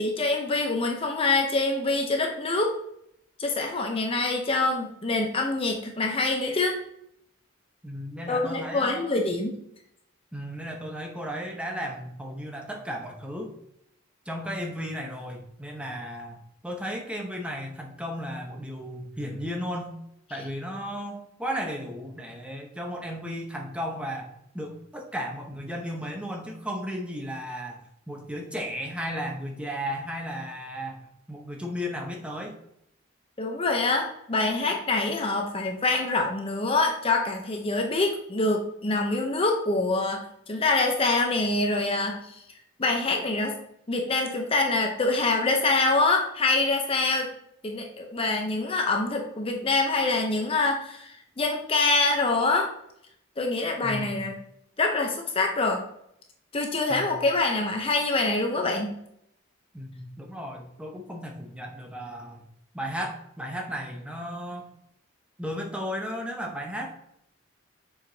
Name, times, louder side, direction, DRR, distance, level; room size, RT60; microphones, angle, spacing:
voice 1, 0.0-2.7 3.4-6.8 8.3-9.6 33.4-42.2 42.8-43.6 43.9-47.3 47.6-52.7 53.4-54.4 54.8-55.8 56.5-58.9, left 3 dB, 30° left, 2 dB, 0.6 m, -25 dB
voice 2, 7.8-9.1 10.3-13.5 14.3-16.4 16.6-19.9 20.3-24.3 24.5-31.0 31.3-32.6 53.8-54.2 56.9-57.1 59.7-62.4 62.7-64.7 65.4-66.9, equal, 5° right, 1 dB, 0.9 m, -34 dB
7.1 x 4.8 x 2.7 m, 0.76 s
head